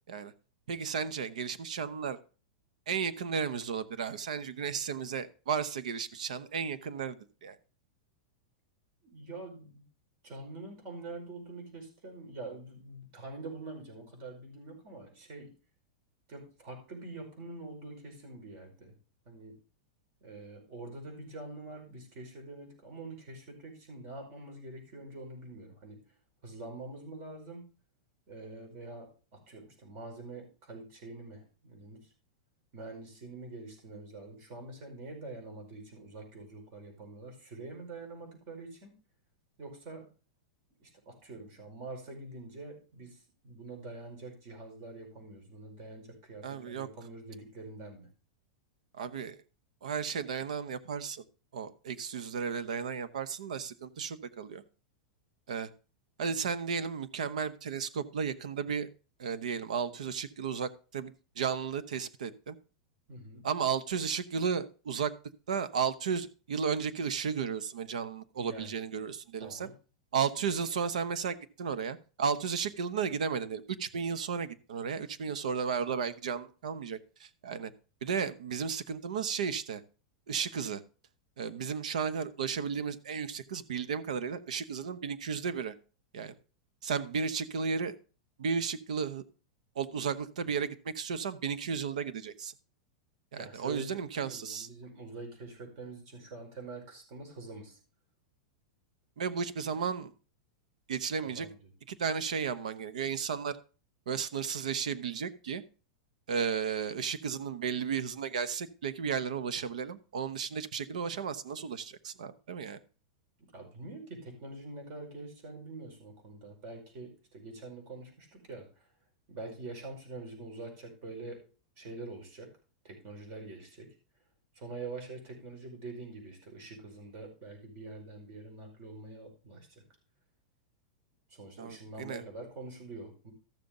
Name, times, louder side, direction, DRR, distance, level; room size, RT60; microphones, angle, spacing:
voice 1, 0.7-2.2 2.9-7.6 46.4-46.9 49.0-49.4 49.8-51.2 51.5-54.6 55.5-55.7 56.2-58.9 59.2-62.6 63.4-65.1 65.5-69.7 70.1-77.7 78.0-79.8 80.3-80.8 81.4-85.7 86.1-86.3 86.8-87.9 88.4-89.2 89.7-92.5 93.3-94.7 99.2-100.1 100.9-101.5 101.9-103.6 104.1-105.6 106.3-112.8 131.6-132.2, right 6 dB, 90° right, 13 dB, 1.0 m, -34 dB
voice 2, 9.0-9.8 10.2-15.5 16.3-18.9 19.2-19.6 20.2-26.0 26.4-27.7 28.3-32.1 32.7-39.0 39.6-40.1 40.8-48.1 63.1-63.5 68.4-68.7 69.4-69.7 93.3-97.8 101.2-101.7 113.4-118.9 119.3-121.4 121.8-122.5 122.8-123.9 124.5-129.8 131.3-133.3, right 2 dB, 45° right, 3 dB, 5.1 m, -45 dB
13.5 x 7.2 x 3.9 m, 0.36 s
supercardioid pair, 140°, 4 cm